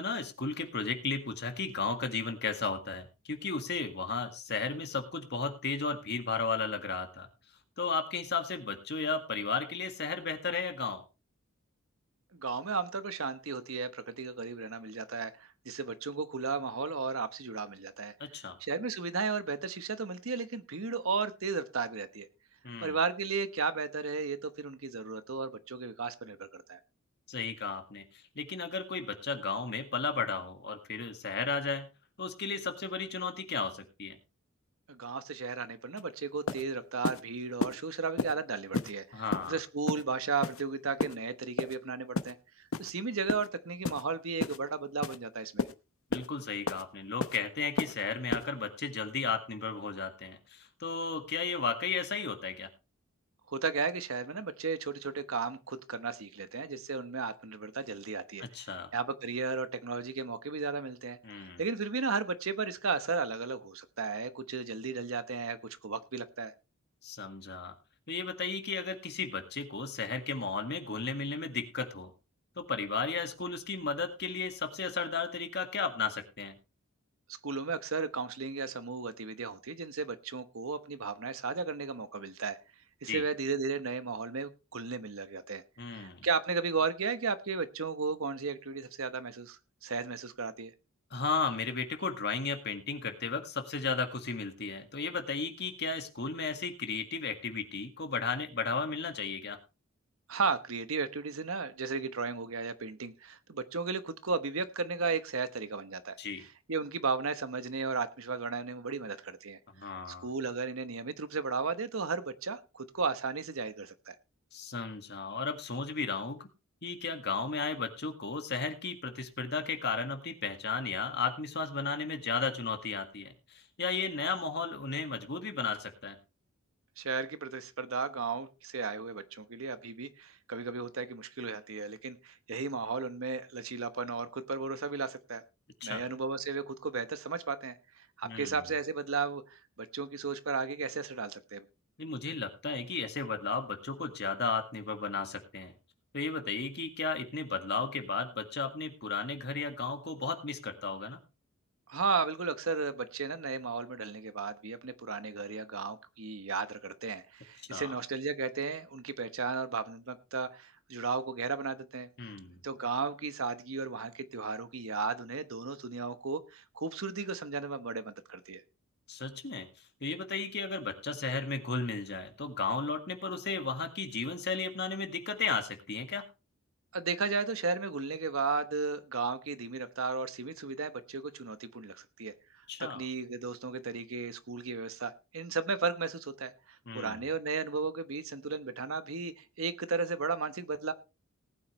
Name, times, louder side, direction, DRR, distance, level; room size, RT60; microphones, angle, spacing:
voice 1, 0.0-7.3 7.8-11.0 18.2-18.6 22.6-23.0 27.3-28.0 28.4-31.9 32.2-34.2 39.1-39.6 46.1-52.7 58.4-58.9 61.2-61.6 67.0-67.7 68.1-72.1 72.6-76.5 83.1-83.2 85.8-86.2 91.1-99.6 106.2-106.4 109.7-110.3 114.5-116.5 116.8-126.2 135.8-136.0 138.2-138.6 142.0-145.7 146.1-151.2 157.7-157.9 162.2-162.6 169.1-169.7 170.0-176.3 182.7-183.0 186.9-187.3, left 4 dB, 55° left, 7 dB, 1.9 m, -34 dB
voice 2, 12.3-18.1 18.6-22.3 22.8-26.8 34.9-42.4 42.8-45.6 53.5-66.5 77.4-82.6 83.0-85.6 85.9-90.7 100.3-109.6 110.1-114.1 127.0-135.4 135.8-137.8 138.2-141.6 151.9-162.1 162.6-168.6 176.9-182.3 182.8-186.5 186.9-190.9, right 4 dB, 85° right, 12 dB, 1.1 m, -34 dB
sound 1, 36.0-36.1 36.5-36.6 37.0-37.2 37.6-37.7 38.2-38.3 38.7-38.9 39.3-39.5 39.9-40.0 40.4-40.6 41.0-41.1 41.6-41.7 42.1-42.3 42.7-42.9 43.3-43.5 43.8-44.0 44.4-44.6 45.0-45.2 45.6-45.7 46.1-46.3 46.7-46.8 47.2-47.4 47.8-47.9 48.3-48.4, left 3 dB, 90° left, 0.9 m, -32 dB
19.0 x 9.0 x 3.2 m, 0.29 s
head